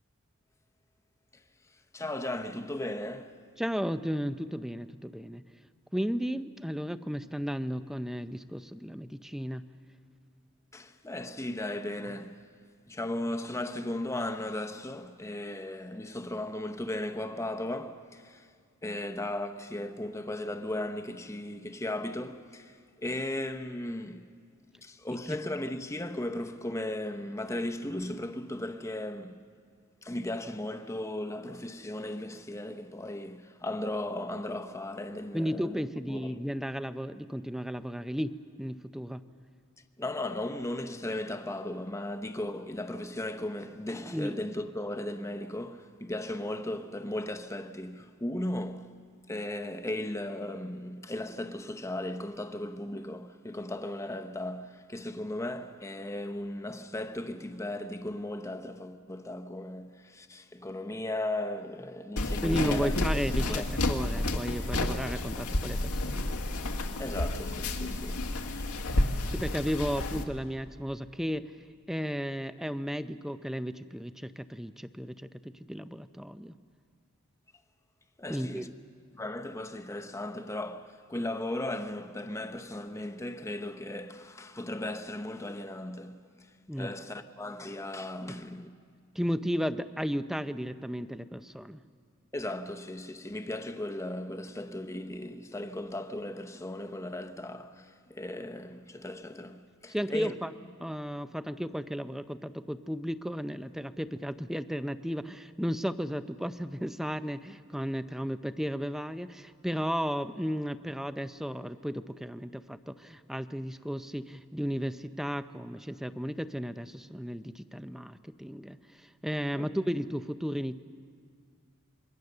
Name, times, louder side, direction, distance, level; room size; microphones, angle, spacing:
voice 1, 1.9-3.4 10.7-12.5 12.9-18.5 18.8-24.3 24.8-29.4 30.0-35.8 36.1-36.4 40.0-63.1 63.3-63.7 67.0-68.8 78.2-78.7 79.1-88.7 92.3-100.3 119.5-119.7, left 1 dB, 15° left, 0.9 m, -36 dB
voice 2, 3.6-5.4 5.9-9.6 25.3-25.4 35.3-39.2 44.1-44.4 62.4-66.3 69.3-71.5 71.9-76.5 78.3-78.6 86.7-86.9 88.3-88.4 89.1-91.8 99.9-100.5 100.8-120.8, equal, ahead, 0.5 m, -34 dB
sound 1, 62.2-70.2, left 1 dB, 90° left, 1.7 m, -30 dB
27.0 x 22.0 x 6.7 m
head